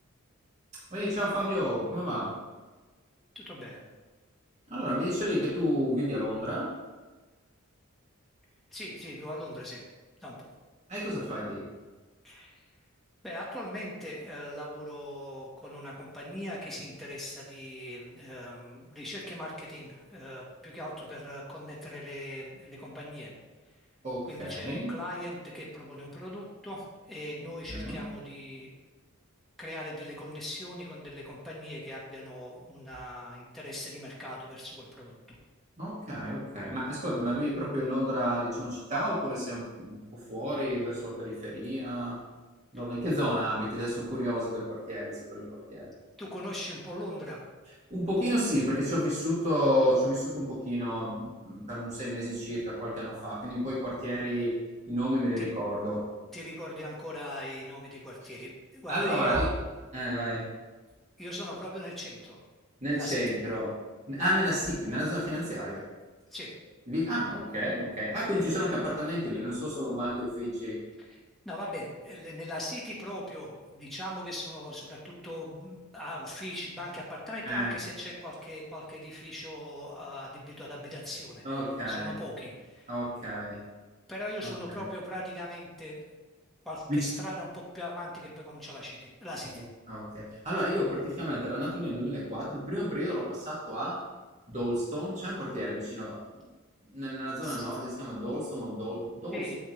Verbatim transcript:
Ehi, ciao Fabio, come va? Tutto bene. Allora, mi dicevi che tu vivi a Londra Sì, sì, vivo a Londra, sì, tanto. e cosa fai lì? Beh, attualmente eh, lavoro con una compagnia che si interessa di ehm, ricerca e marketing, eh, più che altro per connettere le, le compagnie. Ok, Quindi c'è un client che propone un prodotto e noi mm, cerchiamo di creare delle connessioni con delle compagnie che abbiano un interesse di mercato verso quel prodotto. ok, ok. Ma ascolta, ma vivi proprio in Londra, diciamo, città, oppure sei un, un po' fuori, verso la periferia? Dove, in che zona abiti? Adesso sono curioso del quartiere, sapere il quartiere. Tu conosci un po' Londra? Un pochino sì, perché ci ho vissuto, ci ho vissuto un pochino, mm, per un sei mesi circa, qualche anno fa, quindi un po' i quartieri, i nomi me li Ti, ricordo. ti ricordi ancora i nomi dei quartieri? Guarda, Allora, io i- eh, vai. Io sono proprio nel centro, Nel nella City. centro. Ah, nella City, nella zona finanziaria. Sì. Vi- Ah, ok, ok. Ah, quindi ci sono anche appartamenti lì, non sono solo banche, uffici. No, vabbè, eh, nella City proprio, diciamo che sono soprattutto mh, a uffici, banche, appartamenti, anche Eh, se c'è qualche, qualche edificio ah, adibito ad abitazione. ok, Sono pochi. ok, Però io sono ok. proprio praticamente qualche Vis- strada un po' più avanti che poi comincia la City. La City. ok. Allora, io praticamente ero nato nel duemilaquattro, il primo periodo l'ho passato a Dalston, c'è un quartiere vicino, nella zona nord che si chiama Dalston o Dol- Sì, Dalston.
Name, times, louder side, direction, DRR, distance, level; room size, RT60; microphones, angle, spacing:
voice 1, 0.9-2.3 4.7-6.7 10.9-11.6 24.0-24.9 27.7-28.0 35.8-42.2 42.7-45.9 47.9-54.5 54.9-56.0 58.9-59.5 59.9-60.4 62.8-63.7 64.1-65.8 66.9-70.8 77.4-77.8 81.4-82.2 82.9-83.6 84.4-84.8 86.9-87.1 89.9-94.0 94.5-96.2 96.8-99.4, equal, 35° right, -8 dB, 2.0 m, -31 dB
voice 2, 3.3-3.8 8.7-9.8 10.2-10.5 12.2-12.6 13.2-23.3 24.2-28.7 29.6-35.1 44.1-44.2 46.2-47.4 55.4-55.5 56.3-59.5 61.2-62.4 62.9-63.3 66.3-66.5 71.0-71.2 71.4-82.9 84.1-86.0 86.6-89.6 97.4-97.6 99.3-99.6, left 1 dB, ahead, -6 dB, 1.5 m, -40 dB
8.6 x 7.7 x 3.3 m, 1.3 s
head